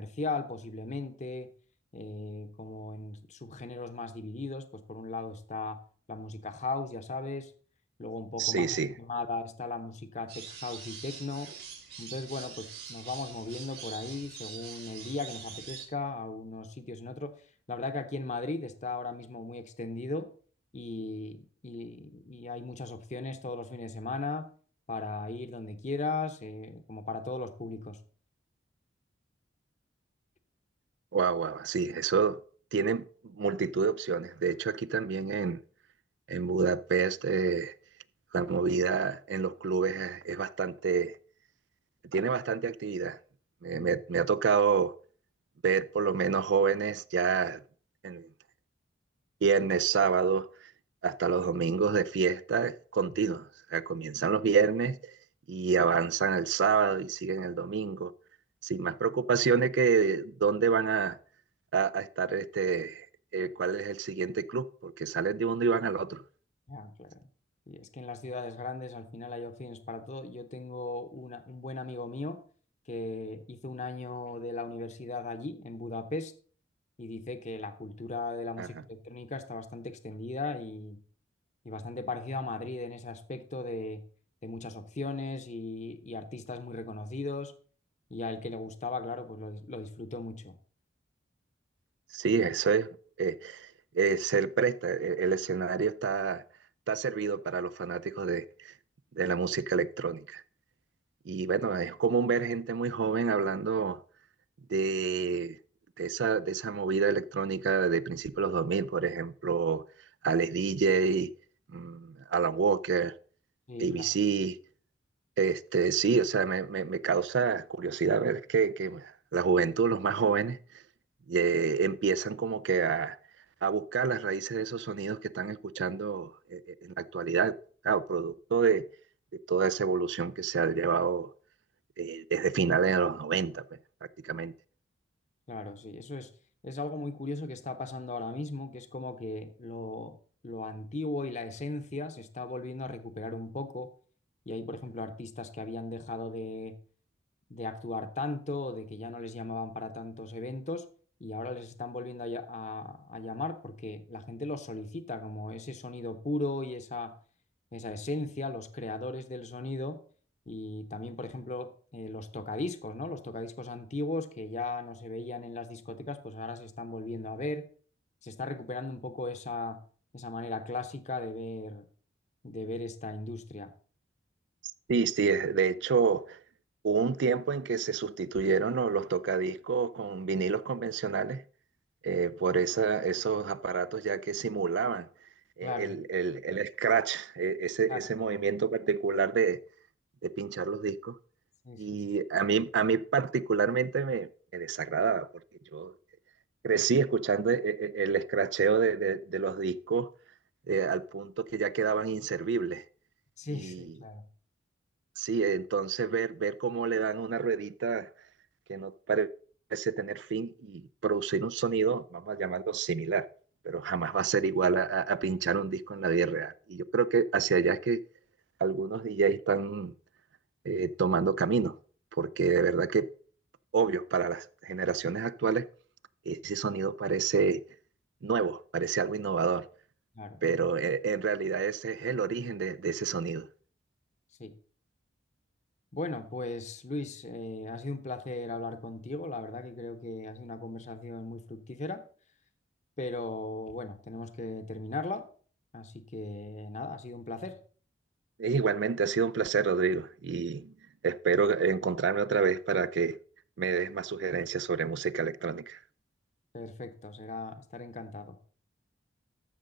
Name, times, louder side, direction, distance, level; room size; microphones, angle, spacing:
voice 1, 0.0-1.5 1.9-5.8 6.1-7.5 8.0-11.5 12.0-17.4 17.7-20.3 20.7-24.5 24.9-28.0 43.7-44.0 66.7-67.1 67.7-72.4 72.9-76.3 77.0-81.0 81.6-84.0 84.4-87.5 88.1-90.6 113.7-114.1 135.5-136.3 136.6-140.2 140.4-143.9 144.5-146.8 147.5-150.9 151.2-157.2 157.7-160.0 160.5-167.7 168.2-169.8 170.1-171.8 172.4-173.7 185.6-185.9 187.9-188.1 191.6-192.1 203.4-204.2 230.2-230.4 234.4-234.5 235.9-242.0 243.0-245.3 245.7-247.6 256.5-258.4, left 2 dB, 40° left, 0.8 m, -37 dB
voice 2, 8.4-8.9 31.1-32.4 32.7-33.0 33.3-35.6 36.3-37.7 38.3-41.2 42.1-43.2 43.6-44.9 45.6-47.6 48.0-48.3 49.4-50.5 51.0-55.0 55.5-58.1 58.6-61.2 61.7-63.1 63.3-66.2 78.6-78.7 92.1-92.9 93.2-93.7 93.9-96.4 96.9-98.7 99.2-100.4 101.3-104.0 104.7-105.6 106.0-109.8 110.2-111.3 111.7-113.1 113.8-114.6 115.4-120.6 121.3-123.2 123.6-127.5 127.8-128.8 129.5-131.3 132.0-133.6 134.2-134.5 174.9-176.4 176.8-181.4 182.0-185.1 185.6-189.6 190.2-191.2 191.8-195.3 195.7-195.9 196.6-200.1 200.7-202.8 203.5-203.9 205.2-208.1 208.7-209.3 209.7-213.3 213.6-218.0 218.6-219.9 220.6-221.7 222.2-223.1 223.7-225.6 226.3-227.6 228.2-229.7 230.4-233.5 248.4-250.7 251.0-253.2 253.6-255.8, right 5 dB, 80° right, 0.4 m, -28 dB
sound 1, 10.3-15.9, right 7 dB, 65° right, 3.8 m, -44 dB
13.5 x 6.4 x 3.9 m
head